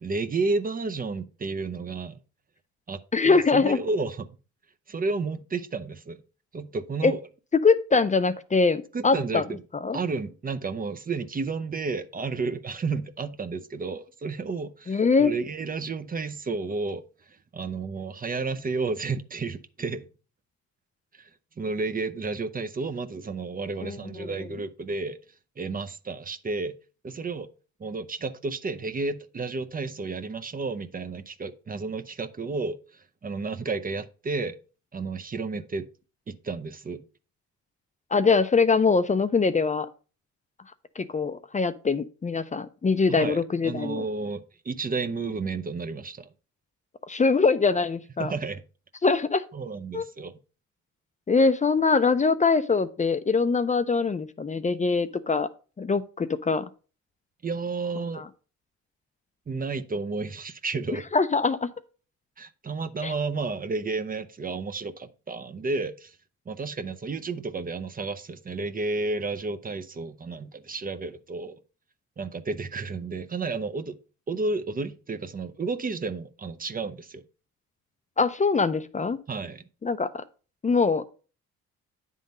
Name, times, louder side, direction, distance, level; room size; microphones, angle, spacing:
voice 1, 0.0-2.2 2.9-4.3 4.9-6.2 6.5-7.2 8.9-9.6 9.9-20.0 21.1-21.3 21.6-25.2 25.6-26.7 27.0-27.5 27.8-34.6 34.9-35.9 36.3-37.0 43.1-46.3 48.2-48.6 49.5-50.3 57.4-58.2 59.5-61.0 62.4-66.2 66.5-71.6 72.2-74.0 74.3-77.2 79.3-79.6, right 3 dB, 30° right, 0.6 m, -32 dB
voice 2, 3.1-3.8 7.0-7.1 7.6-9.4 9.8-10.0 14.9-15.3 23.8-24.3 38.1-39.9 41.0-44.0 47.1-48.3 49.0-49.4 49.9-50.0 51.3-55.5 55.8-56.6 58.1-58.3 61.1-61.7 63.0-63.1 78.2-79.2 79.8-80.2 80.6-81.1, left 4 dB, 25° left, 0.5 m, -23 dB
9.1 x 3.8 x 5.3 m
cardioid pair, 90°, 30 cm